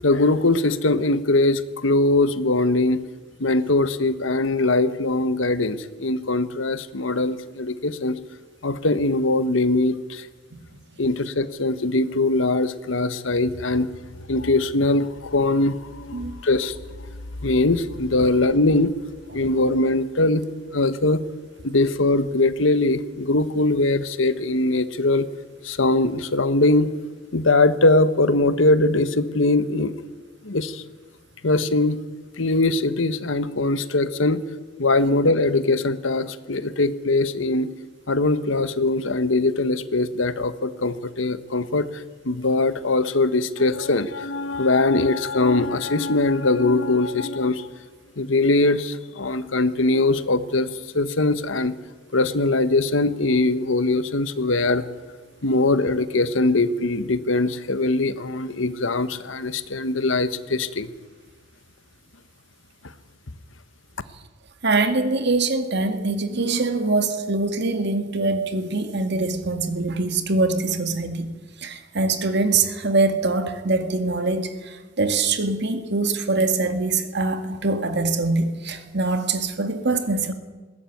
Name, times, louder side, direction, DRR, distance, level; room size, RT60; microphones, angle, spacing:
voice 1, 0.0-3.0 3.4-8.2 8.6-10.3 11.0-13.9 14.2-17.1 17.4-18.9 19.3-20.4 20.7-21.2 21.6-25.3 25.6-26.9 27.3-30.1 30.4-30.8 31.4-32.0 32.4-34.4 34.8-37.7 38.1-47.7 48.2-51.7 52.1-54.8 55.4-60.9, left 2 dB, 80° left, 13 dB, 1.2 m, -21 dB
voice 2, 64.6-71.3 71.6-80.3, right 3 dB, 60° right, 8 dB, 2.2 m, -23 dB
20.5 x 17.0 x 9.4 m, 1.4 s
head